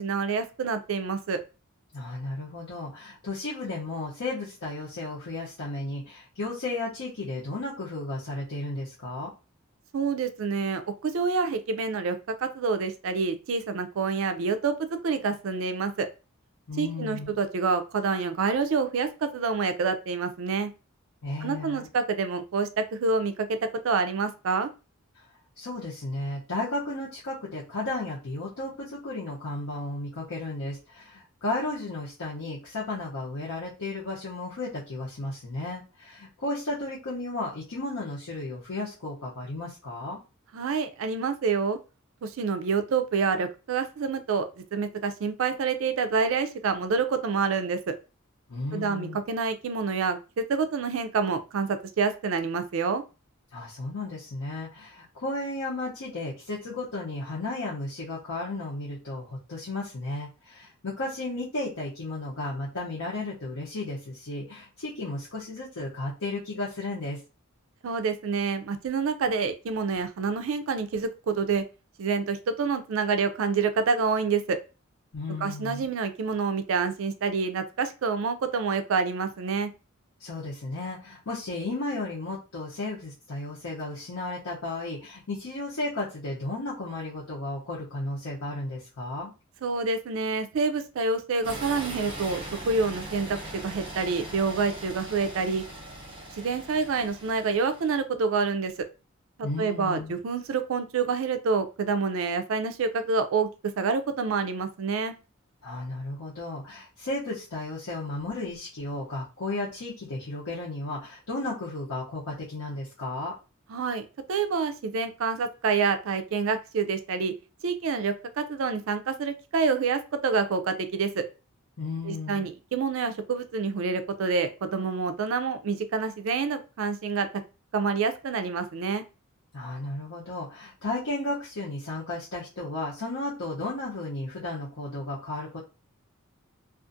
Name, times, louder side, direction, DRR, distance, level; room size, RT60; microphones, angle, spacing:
voice 1, 0.0-1.4 9.9-16.1 16.8-20.7 21.4-24.7 40.5-41.8 42.2-44.5 44.7-47.9 48.7-53.0 67.8-71.6 72.0-74.6 75.4-79.7 89.6-95.6 96.4-98.7 99.6-103.5 103.8-105.1 113.7-117.3 117.6-121.2 122.0-127.3 127.7-129.0, right 5 dB, 65° right, 9 dB, 0.4 m, -27 dB
voice 2, 1.9-9.3 16.7-17.4 21.2-21.9 25.6-40.2 48.5-49.2 53.5-67.2 75.1-75.9 80.2-89.3 99.4-100.1 105.6-113.3 121.8-122.5 129.5-135.6, left 2 dB, 85° left, -7 dB, 0.8 m, -34 dB
sound 1, 91.4-98.0, right 1 dB, 25° right, 1.0 m, -40 dB
2.4 x 2.4 x 2.5 m, 0.30 s
head